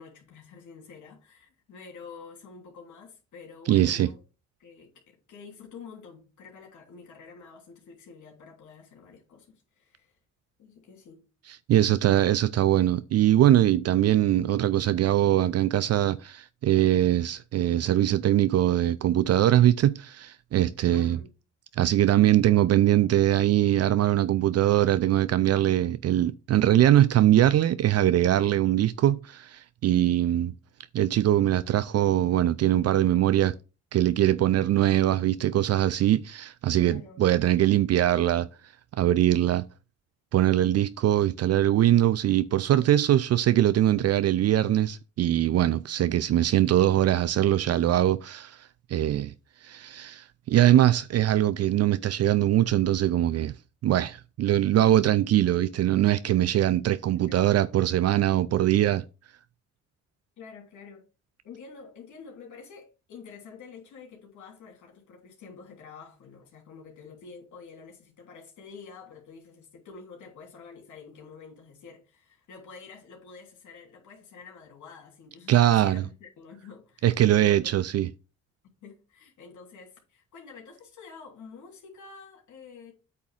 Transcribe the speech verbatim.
ocho para ser sincera, pero son un poco más, pero Y sí. bueno, que, que, que disfruto un montón. Creo que la car- mi carrera me da bastante flexibilidad para poder hacer varias cosas. Así que sí. Y eso está, eso está bueno. Y bueno, y también otra cosa que hago acá en casa es eh, servicio técnico de computadoras, ¿viste? Este, Ujú. así que también tengo pendiente ahí armar una computadora, tengo que cambiarle el... En realidad no es cambiarle, es agregarle un disco. Y el chico que me las trajo, bueno, tiene un par de memorias que le quiere poner nuevas, ¿viste? Cosas así. Así que Claro. voy a tener que limpiarla, abrirla, ponerle el disco, instalar el Windows. Y por suerte eso yo sé que lo tengo que entregar el viernes. Y bueno, sé que si me siento dos horas a hacerlo, ya lo hago. Eh, y además es algo que no me está llegando mucho, entonces como que, bueno, lo, lo hago tranquilo, ¿viste? No, no es que me llegan tres computadoras por semana o por día. Claro, claro. Entiendo, entiendo. Me parece interesante el hecho de que tú puedas manejar tus propios tiempos de trabajo, ¿no? O sea, como que te lo piden, oye, lo necesito para este día, pero tú dices, este, tú mismo te puedes organizar en qué momentos, es decir, lo puede ir a- lo puedes hacer, lo puedes hacer en la madrugada, si incluso si quisieras Claro, hacerlo, ¿no? es que lo he Entonces, hecho, sí. entonces, cuéntame, ¿tú has estudiado música? Eh,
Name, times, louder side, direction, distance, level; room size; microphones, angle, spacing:
voice 1, 0.0-4.2 4.6-10.2 10.6-11.2 20.9-21.3 36.8-37.2 57.1-57.4 60.4-61.1 61.4-77.1 77.4-77.7 78.8-82.9, left 5 dB, 75° left, 3.1 m, -48 dB
voice 2, 3.7-4.1 11.5-21.2 21.8-30.5 30.9-33.5 33.9-38.5 39.0-39.7 40.3-49.3 49.6-53.5 53.8-59.0 75.5-76.0 77.0-78.1, right 12 dB, 55° right, 0.5 m, -22 dB
8.6 x 3.5 x 6.4 m
cardioid pair, 90°, 30 cm